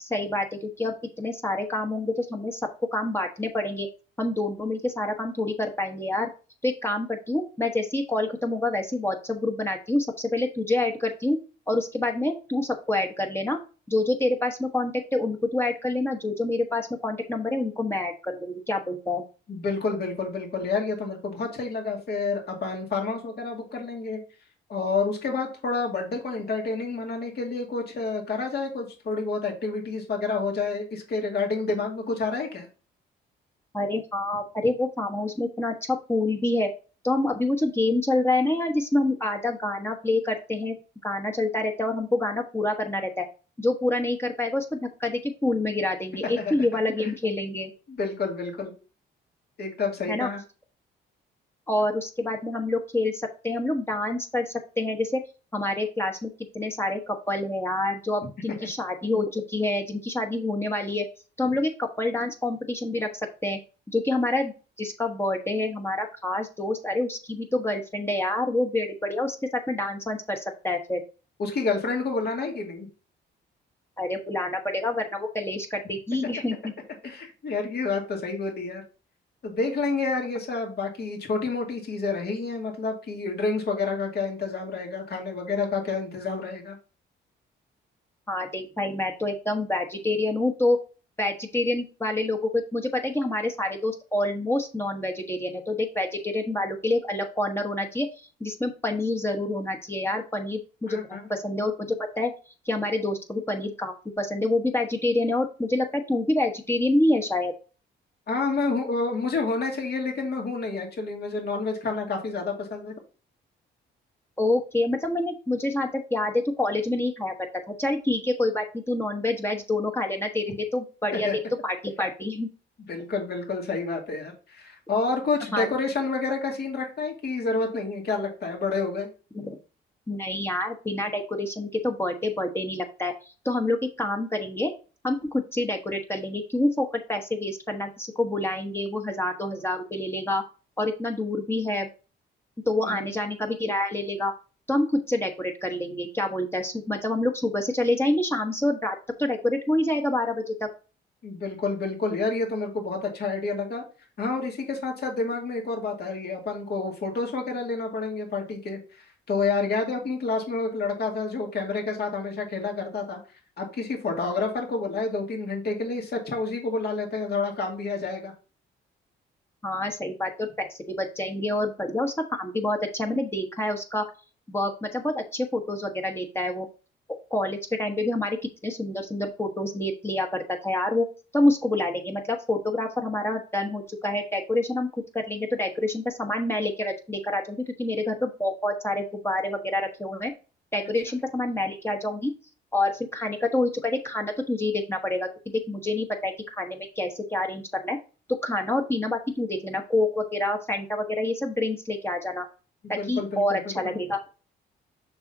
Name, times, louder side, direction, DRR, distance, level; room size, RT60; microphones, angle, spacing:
voice 1, 0.0-2.6 2.9-3.9 4.2-6.3 6.6-11.4 11.7-13.6 13.9-19.2 33.7-36.7 37.0-40.7 41.0-43.3 43.6-47.7 50.1-50.3 51.7-55.2 55.5-56.3 56.5-61.0 61.4-63.6 63.9-64.5 64.8-71.0 74.0-76.5 88.3-90.8 91.2-102.3 102.6-107.5 114.4-121.3 121.6-122.5 125.5-125.7 129.3-129.6 130.1-133.1 133.4-134.7 135.0-140.4 140.8-141.9 142.7-144.3 144.7-150.7 169.6-174.0 174.5-176.7 177.3-181.1 181.3-184.9 185.1-190.3 190.7-192.3 192.7-195.3 195.5-198.0 198.4-202.5 202.9-204.2, left 2 dB, 10° left, 3 dB, 1.1 m, -27 dB
voice 2, 19.5-24.2 24.7-32.7 46.4-46.6 47.0-47.1 47.9-48.7 49.6-50.4 71.4-72.9 76.2-76.3 77.0-78.8 79.4-86.7 100.9-101.3 108.3-112.9 121.1-121.4 122.9-129.1 142.8-143.1 151.2-153.8 154.2-163.2 163.6-168.3 202.8-204.0, left 4 dB, 55° left, 1 dB, 2.1 m, -29 dB
6.8 x 5.6 x 2.7 m, 0.34 s
cardioid pair, 90°, 20 cm